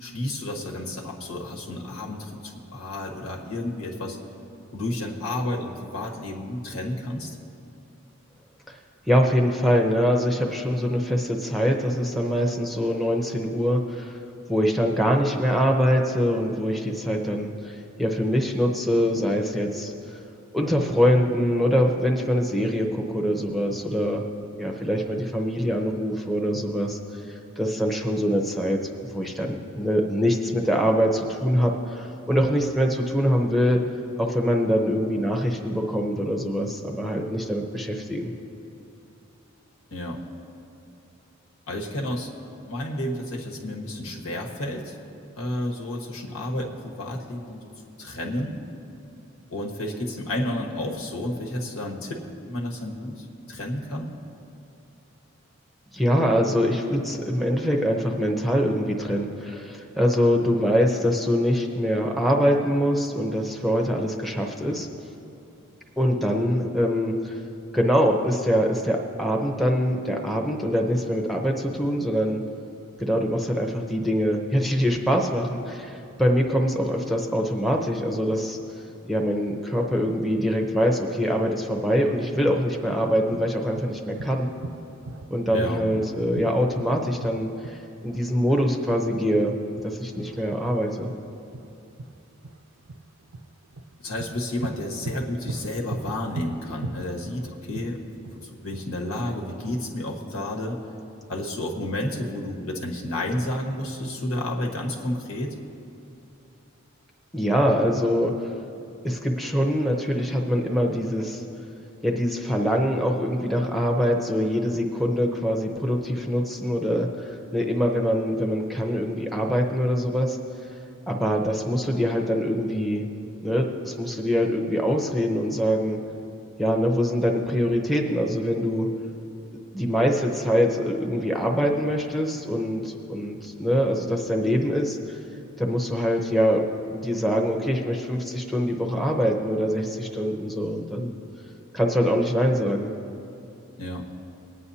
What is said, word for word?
schließt du das da Ganze ab? So, hast du ein Abendritual oder irgendwie etwas, wodurch dann Arbeit und Privatleben gut trennen kannst? Ja, auf jeden Fall, ne? Also, ich habe schon so 'ne feste Zeit, das ist dann meistens so neunzehn Uhr, wo ich dann gar nicht mehr arbeite und wo ich die Zeit dann eher für mich nutze, sei es jetzt unter Freunden oder wenn ich mal 'ne Serie gucke oder so was oder, ja, vielleicht mal die Familie anrufe oder so was. Das ist dann schon so 'ne Zeit, wo ich dann, ne, nichts mit der Arbeit zu tun habe und auch nichts mehr zu tun haben will, auch wenn man dann irgendwie Nachrichten bekommt oder so was, aber halt nicht damit beschäftigen. Ja. Also, ich kenne aus meinem Leben tatsächlich, dass es mir ein bisschen schwerfällt, äh, so zwischen Arbeit und Privatleben und so zu trennen. Und vielleicht geht es dem einen oder anderen auch so und vielleicht hättest du da einen Tipp, wie man das dann gut trennen kann? Ja, also ich würde es im Endeffekt einfach mental irgendwie trennen. Also, du weißt, dass du nicht mehr arbeiten musst und dass für heute alles geschafft ist. Und dann, ähm, genau, ist der ist der Abend dann der Abend und der hat nichts mehr mit Arbeit zu tun, sondern genau, du machst halt einfach die Dinge, ja, die dir Spaß machen. Bei mir kommt es auch öfters automatisch, also dass, ja, mein Körper irgendwie direkt weiß: „Okay, Arbeit ist vorbei“ und ich will auch nicht mehr arbeiten, weil ich auch einfach nicht mehr kann. Und dann Ja. halt, äh, ja, automatisch dann in diesen Modus quasi gehe, dass ich nicht mehr arbeite. Das heißt, du bist jemand, der sehr gut sich selber wahrnehmen kann, ne? Der sieht: „Okay, wozu bin ich in der Lage? Wie geht's mir auch gerade? Hattest du auch Momente, wo du letztendlich „Nein“ sagen musstest zu der Arbeit ganz konkret? Ja, also, es gibt schon natürlich hat man immer dieses ja, dieses Verlangen auch irgendwie nach Arbeit, so jede Sekunde quasi produktiv nutzen oder, ne, immer wenn man wenn man kann, irgendwie arbeiten oder so was. Aber das musst du dir halt dann irgendwie ne, das musst du dir halt irgendwie ausreden und sagen: „Ja, ne, wo sind deine Prioritäten?“ Also, wenn du die meiste Zeit, äh, irgendwie arbeiten möchtest und und, ne, also das dein Leben ist, dann musst du halt, ja, dir sagen: „Okay, ich möchte fünfzig Stunden die Woche arbeiten oder sechzig Stunden“, so und dann kannst du halt auch nicht nein sagen. Ja.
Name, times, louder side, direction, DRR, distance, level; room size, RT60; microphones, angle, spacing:
voice 1, 0.0-4.2 4.7-7.4 39.9-40.2 41.7-42.3 42.6-45.0 45.4-47.7 48.0-48.6 49.5-54.1 85.5-85.8 94.0-98.1 98.3-100.8 101.3-105.6 143.8-144.1, left 1 dB, 85° left, -1 dB, 1.5 m, -31 dB
voice 2, 9.1-14.2 14.5-19.9 20.5-24.2 24.6-27.0 27.3-28.8 29.1-33.8 34.2-38.3 55.9-64.9 66.0-67.4 67.7-72.4 73.0-78.6 79.1-84.5 85.3-89.5 89.8-91.1 107.3-108.5 109.0-111.4 112.0-120.4 121.1-123.0 123.4-126.0 126.6-128.9 129.7-135.2 135.6-141.1 141.7-142.9, equal, ahead, 1 dB, 0.7 m, -24 dB
sound 1, 82.1-99.7, right 2 dB, 80° right, 0.5 m, -38 dB
23.5 x 9.5 x 2.8 m, 2.7 s
head